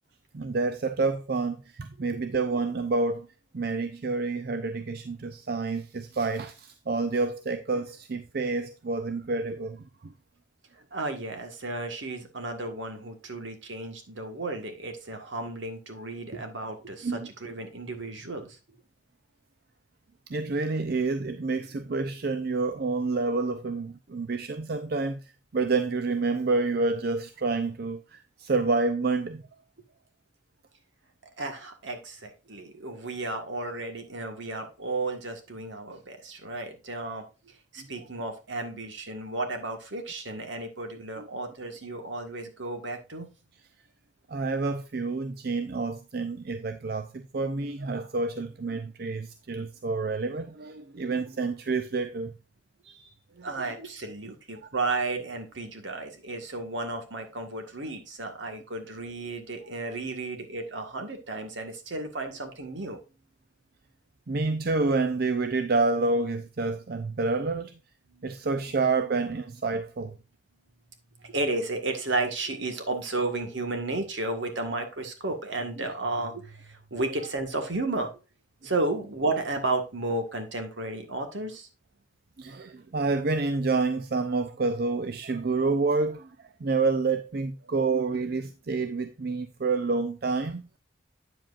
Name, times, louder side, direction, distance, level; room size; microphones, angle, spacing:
voice 1, 0.3-3.3 3.5-10.1 17.0-17.3 20.3-29.4 37.8-37.9 41.2-41.3 44.3-52.3 53.4-53.7 64.3-67.7 68.2-70.2 78.6-78.7 82.4-90.7, right 3 dB, 55° right, 0.5 m, -28 dB
voice 2, 10.9-18.6 31.4-43.3 52.9-53.1 53.4-63.0 68.1-69.2 71.2-78.1 78.6-81.7, right 2 dB, 70° right, 1.6 m, -33 dB
8.9 x 7.5 x 2.5 m
head